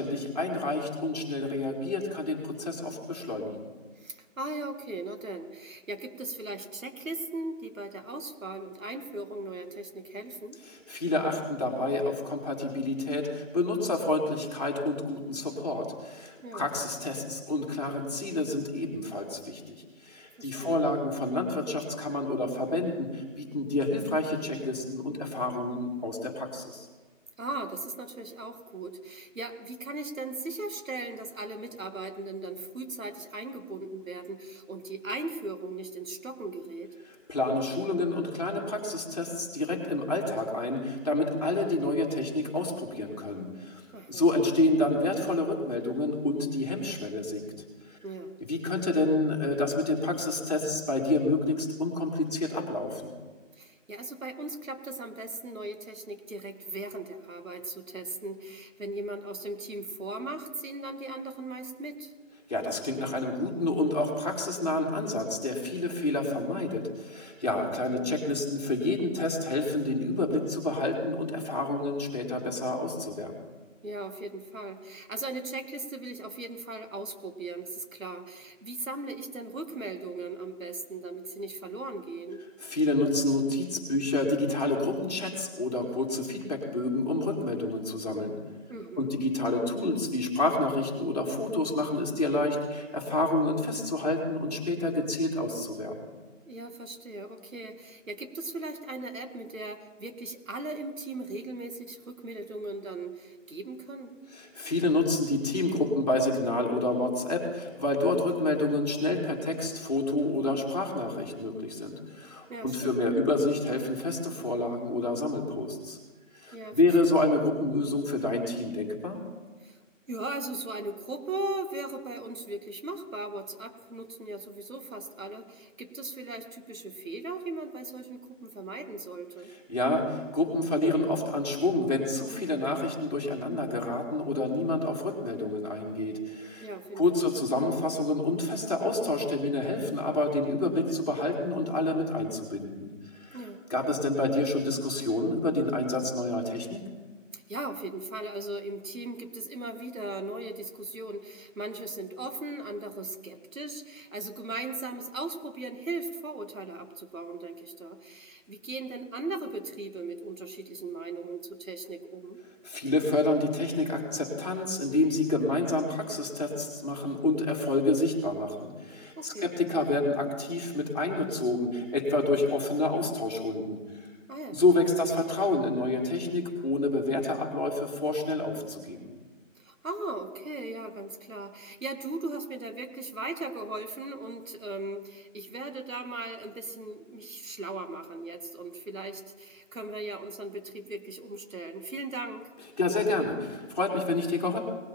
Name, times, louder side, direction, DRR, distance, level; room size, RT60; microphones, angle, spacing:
voice 1, 0.0-3.6 10.7-19.7 20.0-26.9 37.3-43.8 44.1-47.5 47.9-48.0 48.5-53.2 62.5-73.3 82.6-88.4 89.0-96.0 104.3-116.0 116.4-119.2 129.7-136.7 137.0-142.9 143.2-143.4 143.7-146.8 162.7-173.8 174.5-179.0 192.8-194.6, left 2 dB, 30° left, -1 dB, 2.2 m, -28 dB
voice 2, 4.0-10.6 16.4-16.7 20.4-20.8 27.4-36.9 43.9-44.3 48.0-48.4 53.6-62.1 67.9-68.2 73.8-82.4 88.7-89.1 96.5-104.1 112.5-113.0 116.5-116.8 119.6-119.8 120.1-129.5 136.6-137.2 143.3-143.7 147.3-162.4 169.2-169.5 174.3-174.6 179.6-192.5, right 2 dB, 90° right, 7 dB, 2.0 m, -38 dB
19.5 x 7.6 x 4.4 m, 1.4 s
figure-of-eight pair, 175°, 39 cm